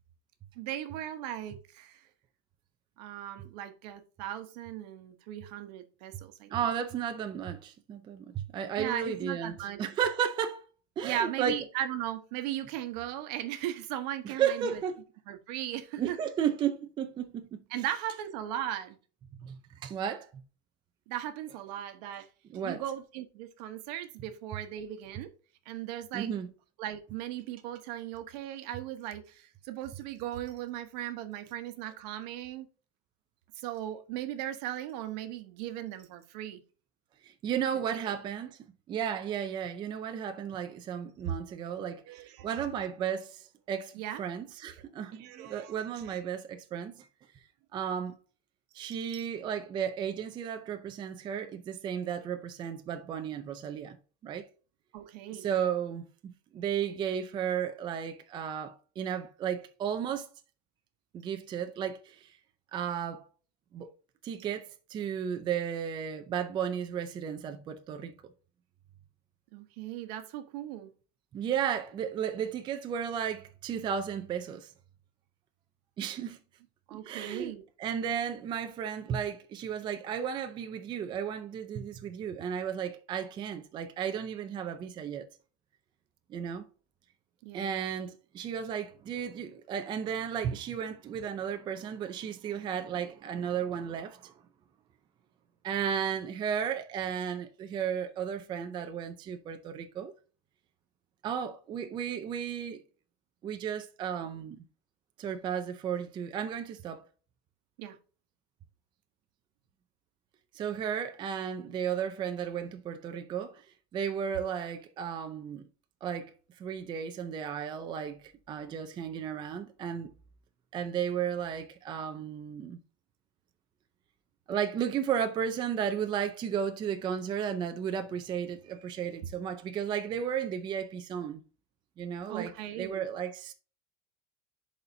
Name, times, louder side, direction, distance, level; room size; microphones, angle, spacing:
voice 1, 0.6-2.0 3.0-6.5 8.8-9.8 11.0-14.8 15.3-16.2 17.7-19.0 21.1-22.3 22.6-25.3 25.7-26.3 26.8-32.7 33.6-36.6 37.9-38.0 41.2-41.3 42.1-42.6 44.0-44.2 45.1-46.2 49.1-49.2 54.9-55.5 69.5-70.9 76.9-77.6 87.4-87.7 107.8-108.0 132.3-133.0, right 12 dB, 70° right, 1.0 m, -37 dB
voice 2, 6.5-10.6 11.0-11.6 14.2-15.0 16.0-17.6 19.4-20.4 22.5-22.8 26.1-26.5 37.2-38.6 38.9-43.9 44.2-47.1 47.7-48.2 48.7-54.0 54.2-54.5 55.3-60.3 61.1-62.3 62.7-63.3 63.7-63.9 64.2-68.2 71.3-74.7 76.0-76.4 76.9-77.5 77.8-85.3 86.3-86.6 87.5-94.3 95.6-100.1 101.2-102.8 103.4-104.6 105.2-107.0 110.5-113.6 113.9-115.7 116.0-120.1 120.7-122.8 124.5-131.4 132.0-133.5, right 8 dB, 20° right, 0.4 m, -34 dB
11.0 x 4.2 x 2.7 m
cardioid pair, 170°, 21 cm